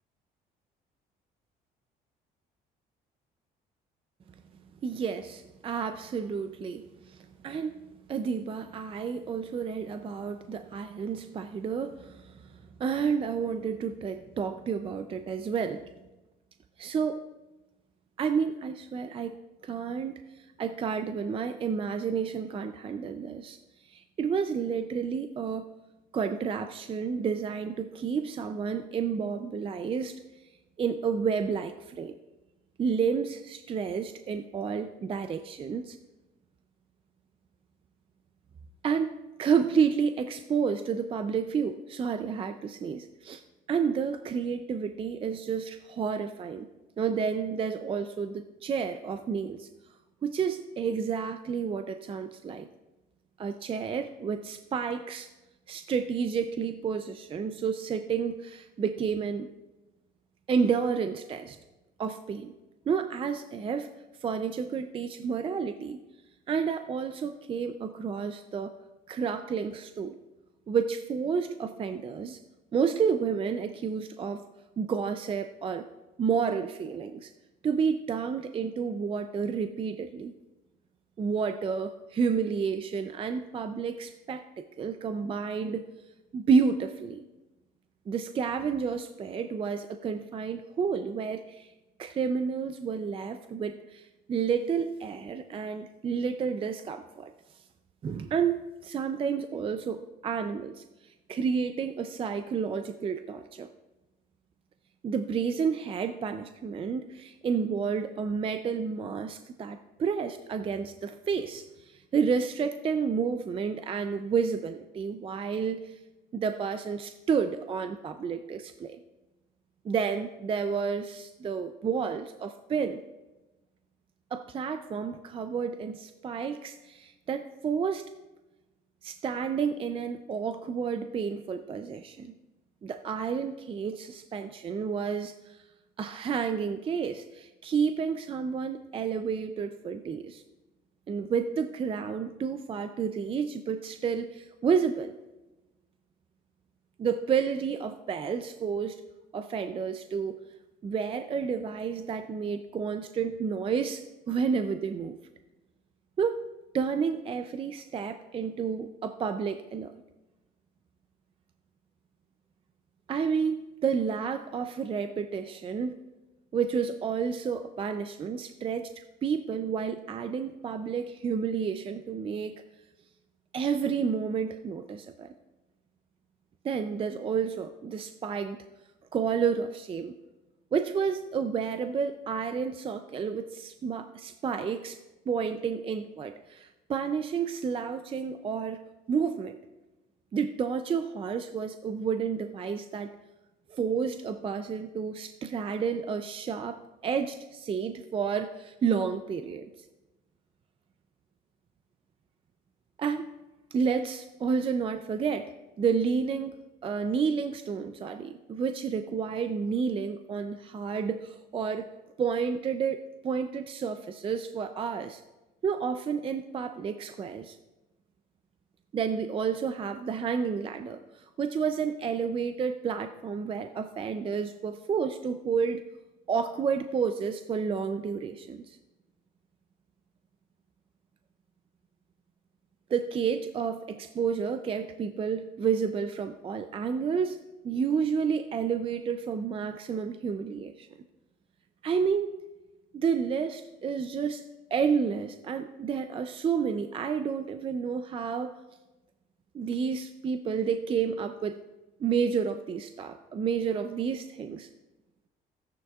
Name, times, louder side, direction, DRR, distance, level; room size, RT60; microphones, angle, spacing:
voice 1, 4.8-12.5 12.8-15.9 16.8-17.2 18.2-19.4 19.6-23.6 23.8-25.6 26.1-30.2 30.8-32.1 32.8-36.0 38.8-43.4 43.7-46.7 47.0-49.7 50.2-52.7 53.4-55.3 55.7-59.5 60.5-61.6 62.0-62.5 62.9-63.9 64.2-66.0 66.5-68.7 69.1-70.2 70.7-72.4 72.7-74.4 74.8-75.9 76.2-77.3 77.6-80.3 81.2-85.8 86.3-87.2 88.1-91.7 92.0-97.3 98.0-103.7 105.0-116.0 116.3-119.0 119.8-123.0 124.3-128.1 129.0-132.3 132.8-135.6 136.0-140.4 141.1-145.1 147.0-149.0 149.3-150.4 150.8-155.2 156.2-156.4 156.7-159.9 163.1-165.9 166.5-172.6 173.5-175.3 176.6-178.6 179.1-180.1 180.7-185.0 185.3-188.8 189.1-189.6 190.3-193.1 193.7-199.7 203.0-203.3 203.7-205.5 205.8-206.6 206.8-211.9 212.2-215.2 215.6-217.6 218.9-221.0 221.4-225.8 226.3-228.8 232.9-237.4 237.6-240.9 241.8-242.3 242.9-244.4 244.7-248.5 249.5-251.6 252.0-254.7, right 6 dB, 30° right, 8 dB, 0.4 m, -30 dB
14.0 x 9.8 x 2.4 m, 1.1 s
cardioid pair, 110°, 17 cm